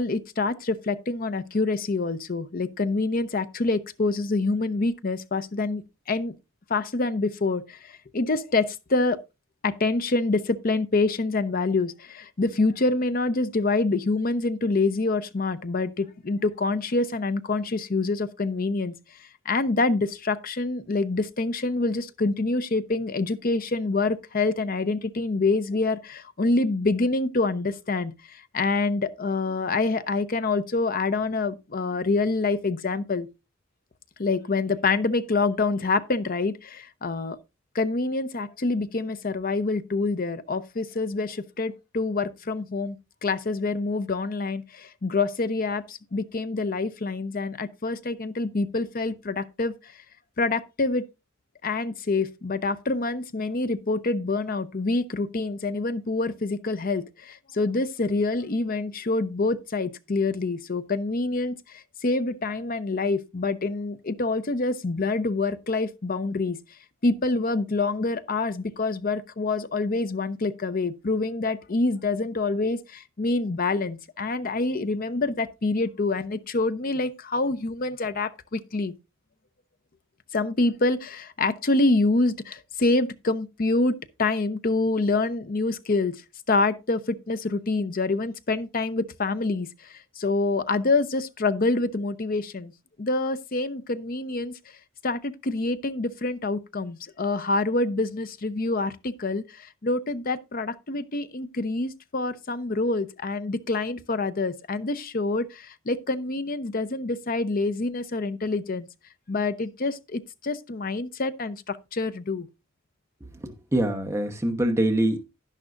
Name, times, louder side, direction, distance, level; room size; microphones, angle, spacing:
voice 1, 0.0-6.3 6.7-7.8 8.1-9.2 9.6-18.9 19.5-28.1 28.5-33.3 34.2-37.4 37.7-43.0 43.2-49.7 50.4-51.1 51.6-61.6 62.0-66.6 67.0-78.9 80.3-83.9 84.2-86.2 86.5-89.7 90.2-92.7 93.0-94.5 95.0-99.4 99.8-108.9 109.3-112.5, left 3 dB, 45° left, 0.6 m, -26 dB
voice 2, 113.4-115.2, right 1 dB, 15° right, 1.0 m, -24 dB
11.0 x 10.5 x 2.5 m
head